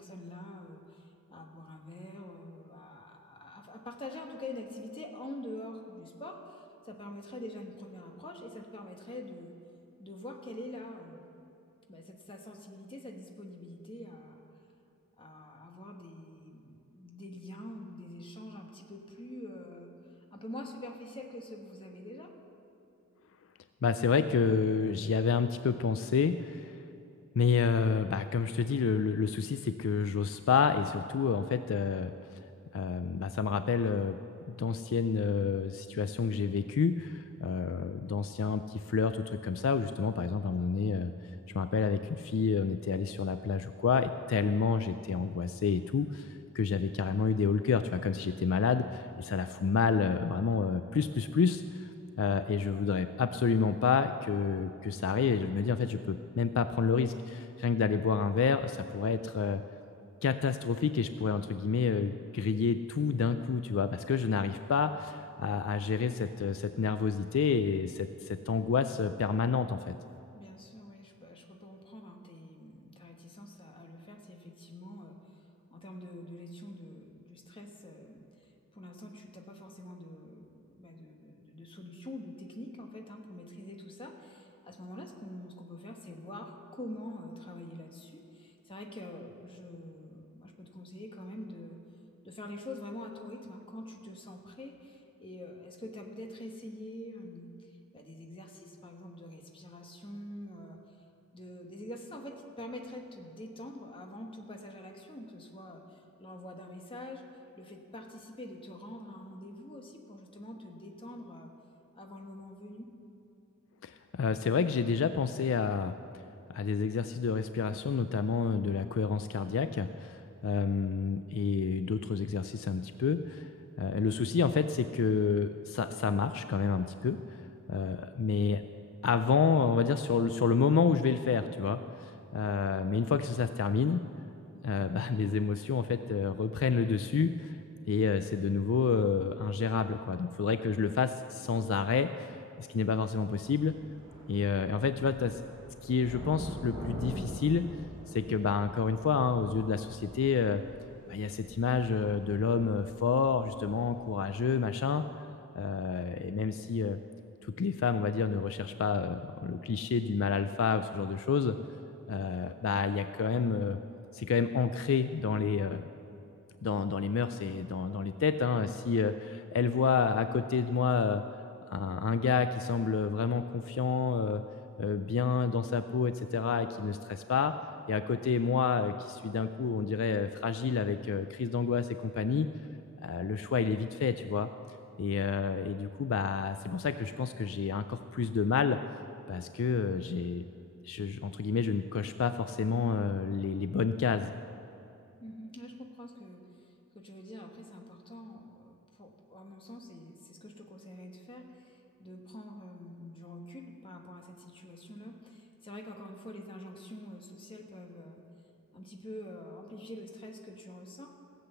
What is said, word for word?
Là, euh, à boire un verre, euh, à, à partager en tout cas une activité en dehors du sport, ça permettrait déjà une première approche et ça te permettrait de, de voir quelle est la, euh, bah, cette, sa sensibilité, sa disponibilité à, à avoir des, des liens ou des échanges un petit peu plus, euh, un peu moins superficiels que ceux que vous avez déjà. Bah, c'est vrai que j'y avais un petit peu pensé. Mais euh, bah, comme je te dis, le, le- le souci c'est que j'ose pas et surtout euh, en fait, euh, euh, bah, ça me rappelle euh, d'anciennes euh, situations que j'ai vécues, euh, d'anciens petits flirts ou trucs comme ça, où justement par exemple à un moment donné, euh, je me rappelle avec une fille, on était allé sur la plage ou quoi, et tellement j'étais angoissé et tout, que j'avais carrément eu des hauts le cœur, tu vois, comme si j'étais malade, et ça la fout mal, euh, vraiment euh, plus, plus, plus. Euh, et je voudrais absolument pas que, que ça arrive. Et je me dis, en fait, je peux même pas prendre le risque. Rien que d'aller boire un verre, ça pourrait être euh, catastrophique et je pourrais, entre guillemets, euh, griller tout d'un coup, tu vois, parce que je n'arrive pas à, à gérer cette, cette nervosité et cette, cette angoisse permanente, en fait. Bien sûr, oui, je peux, je peux comprendre hein, tes- ta réticence à, à le faire si effectivement, euh, en termes de, de gestion de- du stress, euh, pour l'instant, tu n'as pas forcément de, bah, de, de, de solution, de technique en fait, hein, pour maîtriser tout ça. À ce moment-là, ce qu'on ce qu'on peut faire, c'est voir comment euh, travailler là-dessus. C'est vrai que je, moi, je peux te conseiller quand même de, de faire les choses vraiment à ton rythme, hein, quand tu te sens prêt. Et euh, est-ce que tu as peut-être essayé euh, bah, des exercices, par exemple, de respiration, euh, de, des exercices en fait qui te permettraient de te détendre avant tout passage à l'action, que ce soit euh, l'envoi d'un message, le fait de participer, de te rendre à un rendez-vous aussi pour justement te détendre euh, avant le moment venu. Euh, c'est vrai que j'ai déjà pensé à, à des exercices de respiration, notamment euh, de la cohérence cardiaque euh, et d'autres exercices un petit peu. Euh, le souci, en fait, c'est que ça, ça marche quand même un petit peu, euh, mais avant, on va dire sur le, sur le moment où je vais le faire, tu vois. Euh, mais une fois que ça se termine, euh, bah, les émotions en fait euh, reprennent le dessus et euh, c'est de nouveau euh, ingérable, quoi. Donc, il faudrait que je le fasse sans arrêt, ce qui n'est pas forcément possible. Et, euh, et en fait, tu vois, t'as ce ce qui est, je pense, le plus difficile, c'est que, bah, encore une fois, hein, aux yeux de la société, euh, bah, il y a cette image euh, de l'homme fort, justement, courageux, machin. Euh, et même si euh, toutes les femmes, on va dire, ne recherchent pas euh, le cliché du mâle alpha ou ce genre de choses, euh, bah, il y a quand même, euh, c'est quand même ancré dans les, euh, dans, dans les mœurs et dans, dans les têtes, hein. Si euh, elle voit à côté de moi euh, un, un gars qui semble vraiment confiant, euh, euh, bien dans sa peau, et cetera, et qui ne stresse pas, et à côté moi euh, qui suis d'un coup, on dirait, euh, fragile avec euh, crise d'angoisse et compagnie, euh, le choix il est vite fait, tu vois. Et, euh, et du coup, bah, c'est pour ça que je pense que j'ai encore plus de mal parce que euh, j'ai, je- entre guillemets, je ne coche pas forcément euh, les, les bonnes cases. Mhm. Ouais, je comprends ce que, ce que tu veux dire. Après, c'est important, euh, pour, pour- à mon sens, et c'est ce que je te conseillerais de faire, de prendre euh, du recul par rapport à cette situation-là. C'est vrai qu'encore une fois, les injonctions euh, sociales peuvent euh, un petit peu euh, amplifier le stress que tu ressens.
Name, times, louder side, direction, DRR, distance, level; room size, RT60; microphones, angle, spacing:
voice 1, 0.0-9.5 10.0-11.3 11.9-14.4 15.2-22.3 70.3-75.4 75.7-91.8 92.2-101.0 101.3-107.3 107.5-111.5 111.9-112.9 195.2-208.2 208.7-211.1, left 1 dB, 25° left, 3 dB, 1.2 m, -46 dB
voice 2, 23.8-26.7 27.4-32.1 32.7-34.2 34.6-41.1 41.5-51.9 52.2-59.6 60.2-70.0 113.8-116.0 116.5-123.5 123.8-127.2 127.7-128.6 129.0-134.0 134.6-137.5 137.9-143.7 144.3-145.4 145.8-147.7 148.1-150.6 151.1-155.0 155.5-157.0 157.6-161.6 162.1-163.8 164.1-165.9 166.6-171.2 171.7-174.4 174.8-177.5 177.9-182.5 183.0-184.5 185.0-188.8 189.3-190.5 190.8-194.3, left 5 dB, 65° left, 11 dB, 0.4 m, -29 dB
sound 1, 143.4-154.3, equal, 25° right, 3.7 m, -45 dB
17.0 x 7.9 x 6.8 m, 2.8 s
head